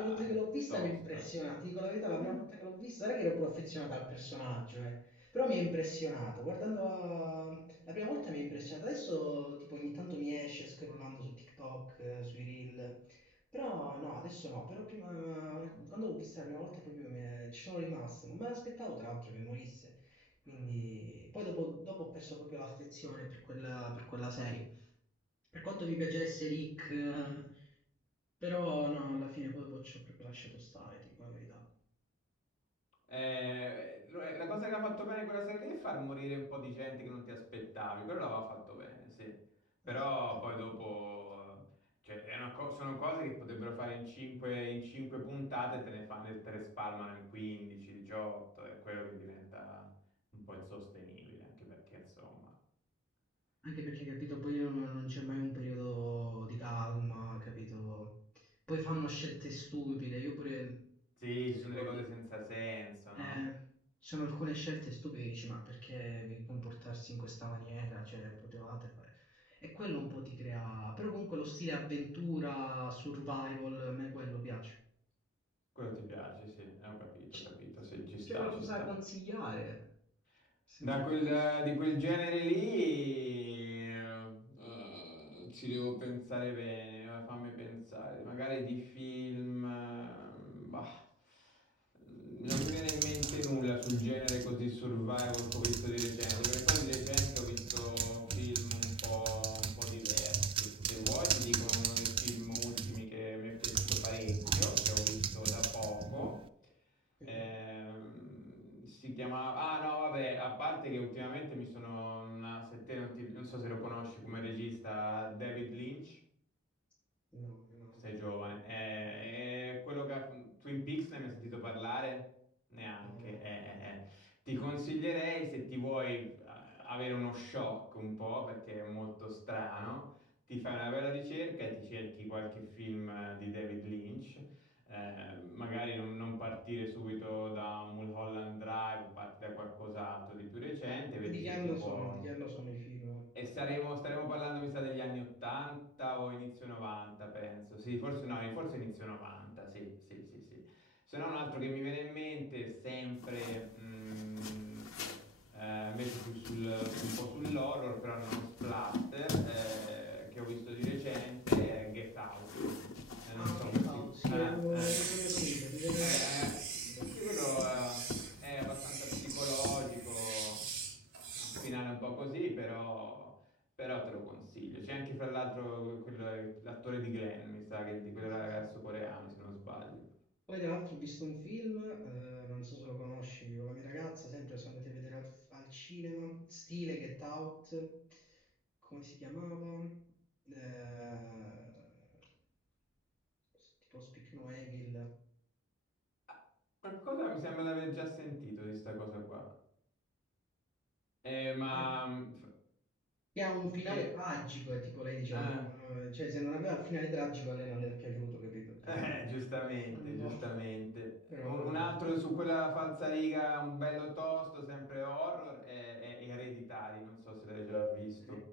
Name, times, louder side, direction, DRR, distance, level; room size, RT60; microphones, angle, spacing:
voice 1, 0.0-24.9 25.5-27.6 28.4-31.7 39.8-40.0 40.4-40.5 53.6-60.8 61.7-62.0 63.1-63.6 64.0-74.7 77.3-77.4 77.9-78.0 78.3-79.8 80.7-80.9 81.2-81.4 107.2-107.5 117.3-118.0 123.0-123.4 141.2-143.2 163.3-167.1 178.2-178.7 179.1-179.3 180.5-188.4 188.8-190.0 190.5-192.0 193.6-195.1 201.7-201.9 203.4-208.9 209.9-210.4 211.3-211.9 218.3-218.4, equal, 5° left, -8 dB, 2.4 m, -41 dB
voice 2, 0.7-1.2 2.2-2.4 33.1-39.3 39.9-41.6 42.0-49.9 50.3-52.4 61.2-63.4 75.7-78.5 78.8-78.9 80.8-91.6 92.1-106.3 107.2-116.2 118.0-122.2 122.7-130.0 130.5-134.4 134.9-142.2 143.3-154.9 155.5-162.7 163.2-165.0 166.0-166.5 167.1-168.1 168.4-170.6 171.4-173.3 173.8-180.0 196.8-199.4 201.2-202.5 203.8-204.1 205.3-205.7 208.9-211.1 211.3-218.4, equal, 40° left, -4 dB, 4.6 m, -40 dB
sound 1, 92.5-94.5 95.1-103.0 103.6-106.5, right 6 dB, 25° right, 0.3 m, -36 dB
sound 2, 153.1-170.2, left 2 dB, 90° left, 1.3 m, -42 dB
sound 3, 164.7-171.7, right 6 dB, 80° right, 3.0 m, -40 dB
7.7 x 7.3 x 5.1 m, 0.63 s
head